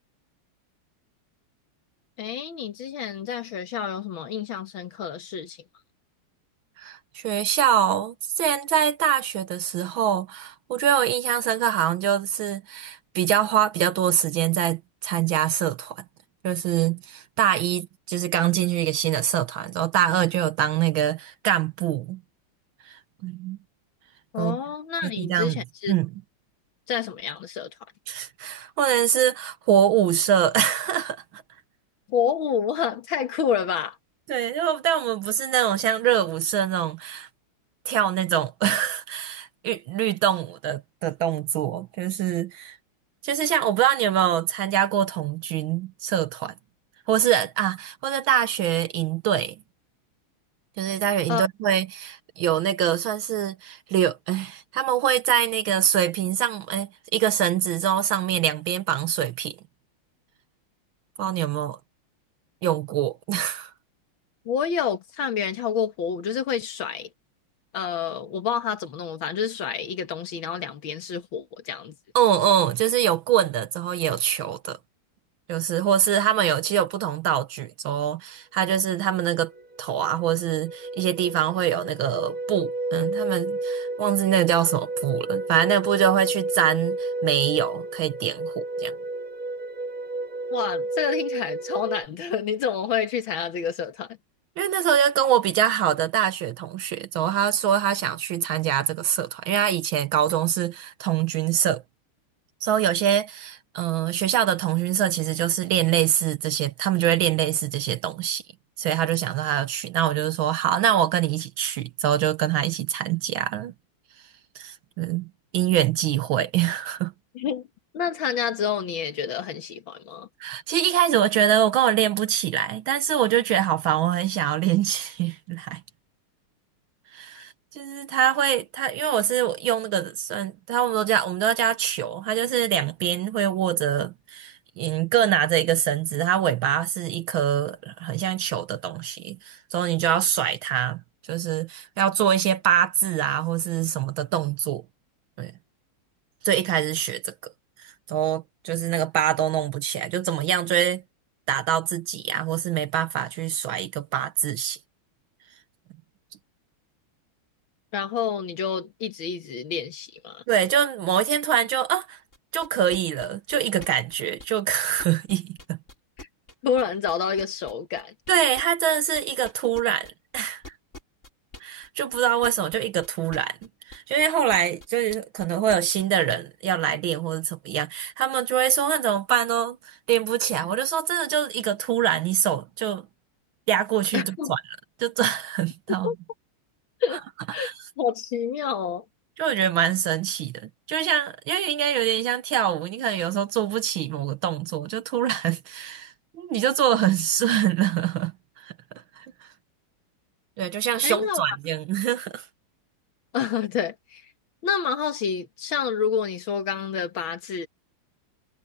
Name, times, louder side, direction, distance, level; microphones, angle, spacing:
voice 1, 2.2-5.6 24.3-25.9 26.9-27.7 32.1-34.0 51.3-51.5 64.5-67.1 67.7-72.0 90.5-94.2 117.3-117.7 117.9-120.3 127.4-127.5 157.9-160.4 166.2-166.3 166.6-168.1 184.1-184.5 186.0-186.2 187.0-187.2 187.5-189.0 201.0-201.6 203.3-204.2 204.6-207.7, left 7 dB, 65° left, 2.2 m, -28 dB
voice 2, 6.8-16.0 16.4-22.2 22.9-23.6 24.4-24.6 25.0-25.6 25.9-26.1 28.1-31.4 34.3-37.3 37.9-42.8 43.2-46.5 47.1-49.6 50.8-59.5 61.2-61.8 62.6-63.7 72.1-74.8 75.5-79.5 79.8-88.9 94.6-101.8 102.6-108.4 108.8-113.7 114.5-115.3 115.5-117.1 120.4-125.8 127.1-141.0 141.3-144.8 145.4-145.5 146.4-147.5 147.8-151.0 151.5-154.8 160.5-162.2 162.5-165.8 168.3-170.6 171.6-173.6 173.9-183.0 183.7-184.6 185.0-186.1 187.5-187.7 189.4-198.7 199.2-199.5 200.6-202.4, right 10 dB, 70° right, 1.5 m, -24 dB
sound 1, 79.6-92.1, right 2 dB, 35° right, 3.5 m, -31 dB
sound 2, 162.3-176.4, left 2 dB, 30° left, 6.7 m, -44 dB
omnidirectional pair, 2.4 m